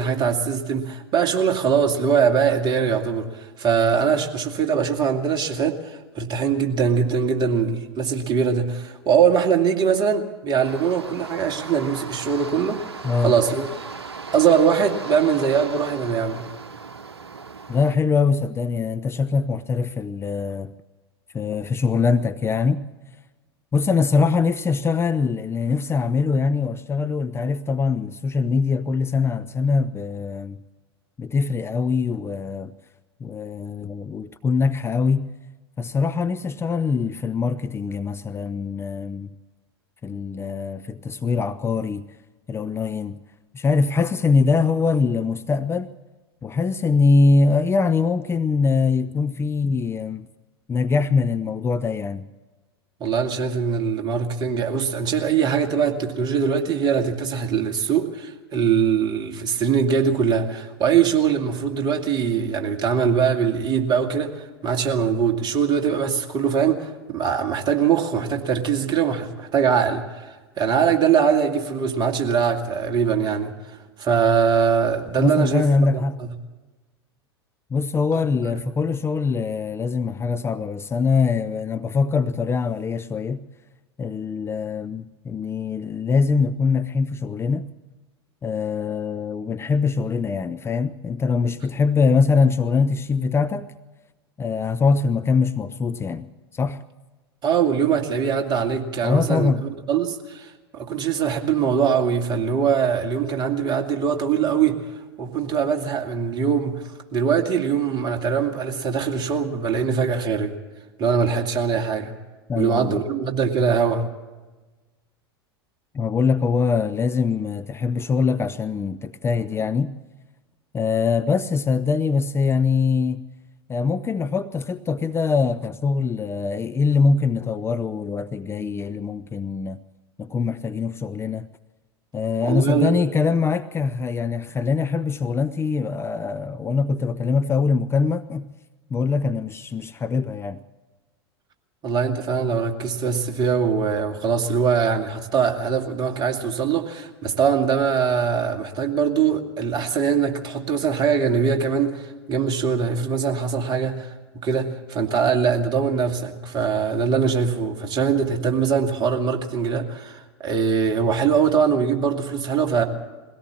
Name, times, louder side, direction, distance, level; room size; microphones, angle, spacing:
voice 1, 0.0-12.8 13.2-13.7 14.3-16.4 53.0-73.5 74.0-75.7 76.2-76.3 78.5-78.6 97.4-99.5 99.9-104.8 105.2-106.8 107.1-110.5 111.0-112.1 112.6-114.1 132.4-133.0 141.8-154.1 154.4-162.8, right 7 dB, 35° right, 2.4 m, -22 dB
sound 1, 10.6-17.9, right 4 dB, 80° right, 0.9 m, -37 dB
voice 2, 17.7-20.7 21.3-22.9 23.7-30.6 31.2-32.7 33.2-35.4 35.8-39.3 40.0-42.1 42.5-43.2 43.5-45.9 46.4-50.3 50.7-52.2 75.2-76.2 77.7-83.5 84.0-87.7 88.4-93.7 94.4-96.8 99.0-99.7 112.5-113.0 115.9-120.0 120.7-123.2 123.7-129.8 130.2-131.5 132.1-138.5 138.9-140.6, left 4 dB, 20° left, 0.6 m, -23 dB
22.0 x 17.0 x 7.3 m
figure-of-eight pair, 85°, 14 cm